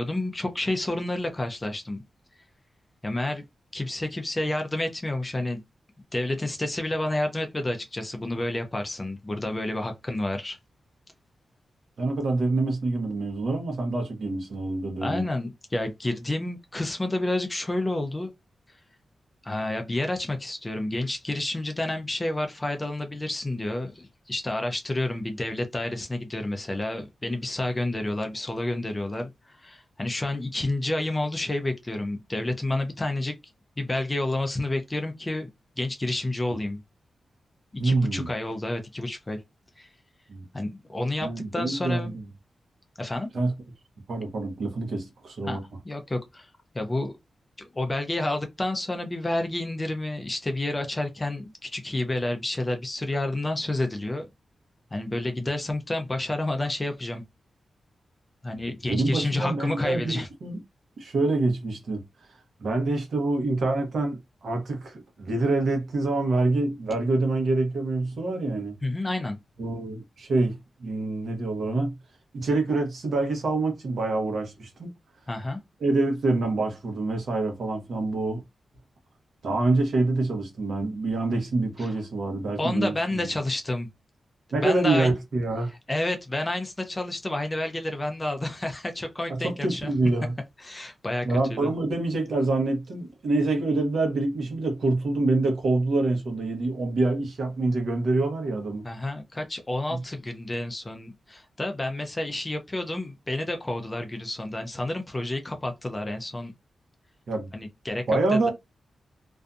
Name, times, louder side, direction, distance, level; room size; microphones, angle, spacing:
voice 1, 0.0-2.0 3.0-3.4 3.7-5.6 6.1-10.6 15.0-18.3 18.7-18.8 19.4-33.3 33.8-35.5 35.8-36.8 37.7-39.4 39.8-39.9 40.5-42.1 43.0-43.3 45.4-45.6 45.8-47.2 47.6-54.3 54.9-57.2 58.4-60.3 68.8-69.4 75.3-75.6 81.8-81.9 82.6-83.9 84.6-85.1 85.7-89.9 90.6-91.7 98.8-106.5 107.5-108.1 108.3-108.5, left 1 dB, 15° left, 0.4 m, -30 dB
voice 2, 12.0-15.2 37.8-38.3 40.3-40.4 41.2-42.2 43.3-43.5 44.1-45.6 58.9-60.1 60.4-60.6 61.0-62.0 62.6-68.8 69.6-72.0 72.3-74.9 75.8-78.4 79.4-83.2 84.5-85.7 89.3-90.3 91.2-98.8 99.9-100.0 107.3-107.5 108.1-108.5, right 2 dB, 60° right, 0.9 m, -26 dB
2.5 x 2.5 x 2.2 m
wide cardioid pair, 160°, 0 cm